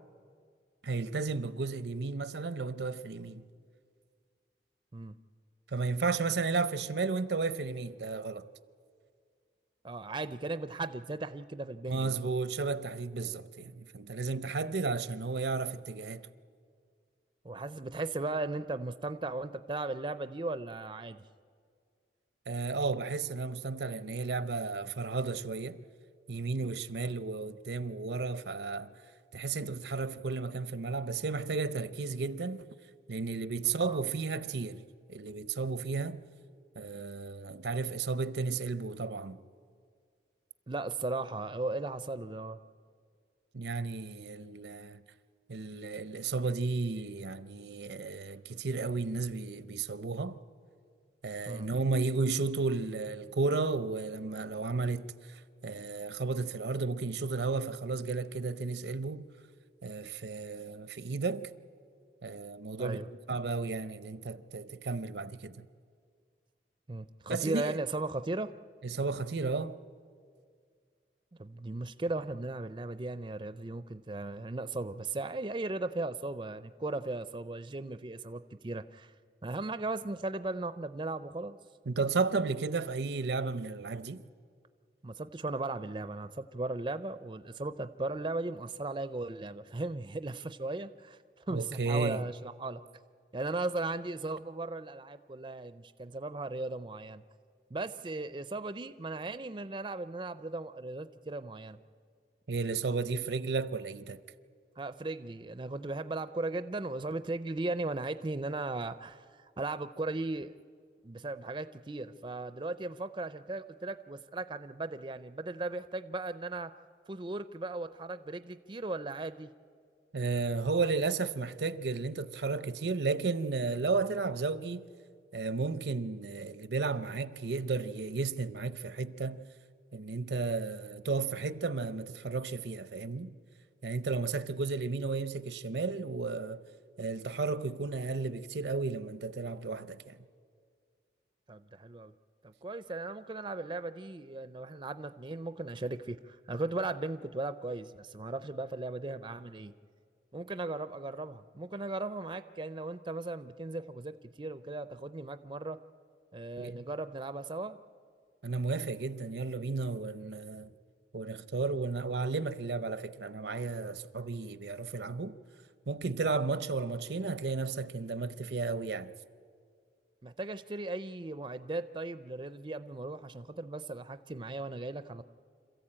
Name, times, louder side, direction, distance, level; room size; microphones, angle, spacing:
voice 1, 0.8-3.4 5.7-8.5 11.9-16.3 22.5-25.8 26.3-28.9 29.3-32.7 33.1-34.8 35.1-36.2 36.8-39.4 43.5-45.0 45.5-50.4 51.2-59.3 59.8-61.5 62.2-65.7 67.3-67.8 68.8-69.8 81.9-84.2 91.5-92.2 102.5-104.2 120.1-124.9 125.3-129.4 129.9-133.3 133.8-136.6 137.0-140.2 156.6-156.9 158.4-160.7 161.1-165.4 165.9-169.1, right 4 dB, 80° right, 0.7 m, -33 dB
voice 2, 9.8-12.2 17.4-21.3 33.8-34.0 40.7-42.6 51.5-51.7 62.8-63.1 66.9-68.5 71.4-79.1 79.4-81.6 85.0-92.8 93.3-97.2 97.7-101.8 104.8-110.5 111.0-116.7 117.1-119.5 141.5-142.1 142.4-149.7 150.3-155.8 156.3-157.8 170.2-175.2, right 2 dB, 25° right, 0.5 m, -37 dB
26.5 x 14.5 x 8.8 m
head